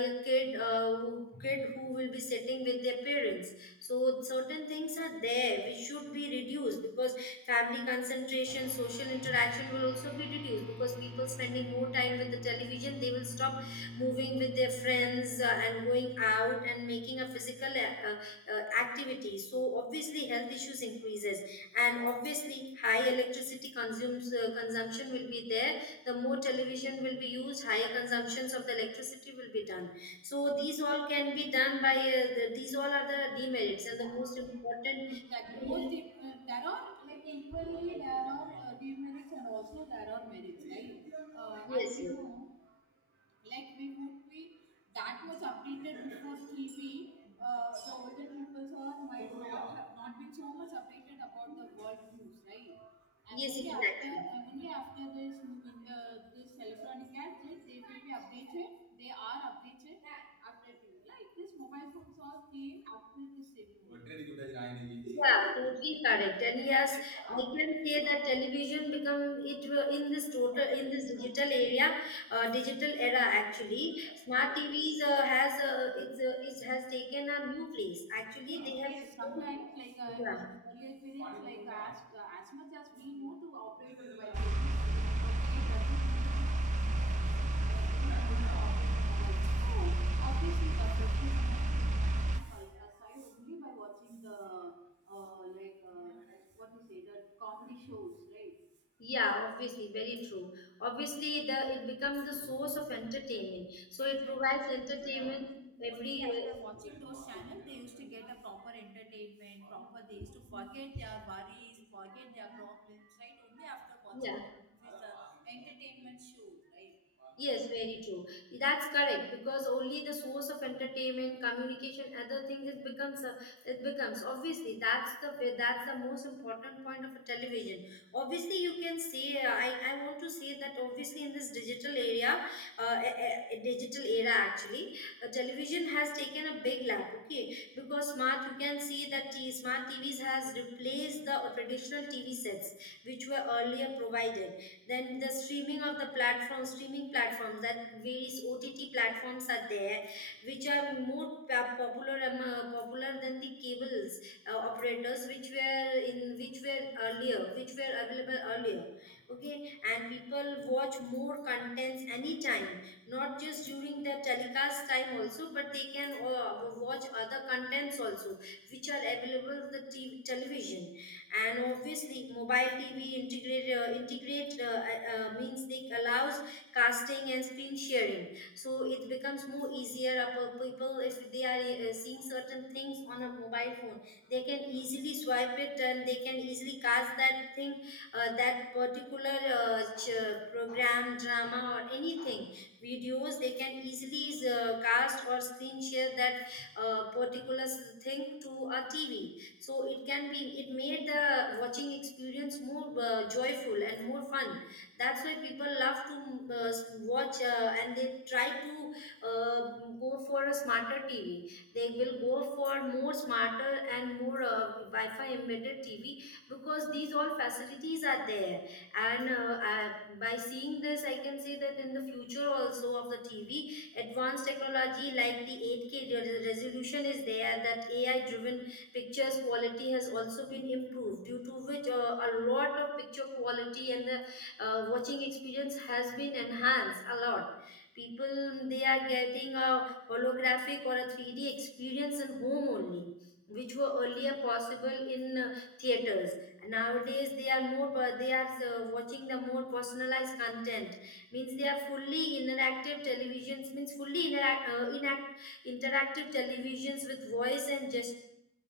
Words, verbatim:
a kid uh, who, kid who will be sitting with their parents. So certain things are there which should be reduced, because family concentration, social interaction will also be reduced, because people spending more time with the television, they will stop moving with their friends uh, and going out and making a physical uh, uh, activity. So obviously health issues increases, and obviously high electricity consumes uh, consumption will be there. The more television will be used, higher consumptions of the electricity will be done. So these all can be done by uh, the, these all are the demerits, and the most important Exactly. Most de- uh, there are like equally there are uh, demerits and also there are merits, right? Uh, as yes, we yes. know, like we would be that much updated before T V. Uh, the older people are might not have not been so much updated about the world news, right? And Yes, only after exactly. uh, only after this in the this electronic gadget they will be updated. They are updated after T V. Like this mobile phones all came after this schedule. Yeah, totally correct. And yes, I can say that television become it wa- in this total in this digital area, uh, digital era actually. Smart T Vs uh, has uh, it's uh, it has taken a new place. Actually, they Yes, have yes. Sometimes, like uh, yeah. in earlier periods, like uh, as uh, as much as we know to operate mobile phones, but we doesn't know uh, didn't know to operate mobile phones. So obviously, the professional aside only by watching the uh, like uh, what we say the comedy shows, right? Yeah, obviously, very true. Obviously, the it becomes the source of entertainment. So it provides entertainment Only every. after watching those channels they used to get a proper entertainment, proper they used to forget their worries, forget their problems, right? Only after watching Yeah. the movies, the entertainment shows, right? Yes, very true. That's correct, because only the source of entertainment, communication, other things it becomes a, it becomes obviously that's the way- that's the most important point of a television. Obviously, you can say uh, I I want to say that obviously in this digital area, uh, a, a- a digital era actually, uh, television has taken a big lap. Okay, because smart you can see that t- smart T Vs has replaced the traditional T V sets which were earlier provided. Then the streaming of the platform streaming platforms, that various OTT platforms are there, which are more pa- popular um, uh, popular than the cables uh, operators which were in which were earlier which were available earlier. Okay, and people watch more contents anytime, not just during the telecast time also, but they can uh, watch other contents also which are available on the T V, television. And obviously mobile T V integrate uh, integrate uh, uh, uh, means they allows casting and screen sharing, so it becomes more easier uh, for people. If they are uh, seeing certain things on a mobile phone, they can easily swipe it and they can easily cast that thing, uh, that particular uh, ch- program, drama, or anything, videos, they can easily uh, cast or screen share that uh, particular s- thing to a T V. So it can be it made the watching experience more uh, joyful and more fun. That's why people love to mm, uh, s- watch, uh, and they try to uh, go for a smarter TV. They will go for more smarter and more uh, Wi-Fi embedded TV, because these all facilities are there. And uh, uh, by seeing this, I can say that in the future also of the TV, advanced technology like the eight K re- resolution is there, that A I driven pictures quality has also been improved, due to which uh, a lot of picture quality and the uh, watching experience has been enhanced a lot. People, they are getting a holographic or a three D experience in home only, which were earlier possible in uh, theaters. Nowadays they are more per- they are uh, watching the more personalized content, means they are fully interactive televisions, means fully interact, uh, inact, interactive televisions with voice and gesture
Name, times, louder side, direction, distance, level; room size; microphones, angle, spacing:
voice 1, 0.0-35.2 35.6-35.9 41.7-42.1 53.3-53.9 65.1-78.9 79.2-79.3 80.1-80.4 99.0-105.5 105.8-106.5 107.3-107.4 114.1-114.4 117.4-243.1 243.5-246.3 246.6-258.1, left 2 dB, 45° left, 4.0 m, -34 dB
sound 1, 8.5-18.2, left 1 dB, 5° left, 7.0 m, -48 dB
voice 2, 34.0-34.4 34.9-42.8 43.1-65.5 66.9-67.6 68.0-68.2 70.4-70.7 71.2-71.3 73.4-74.6 75.9-76.1 78.5-98.6 102.6-102.7 104.0-105.4 105.9-114.4 114.7-117.4, right 3 dB, 50° right, 3.0 m, -45 dB
smallrally trafficperspective, 84.3-92.4, right 1 dB, 35° right, 1.7 m, -31 dB
21.5 x 21.0 x 7.0 m
head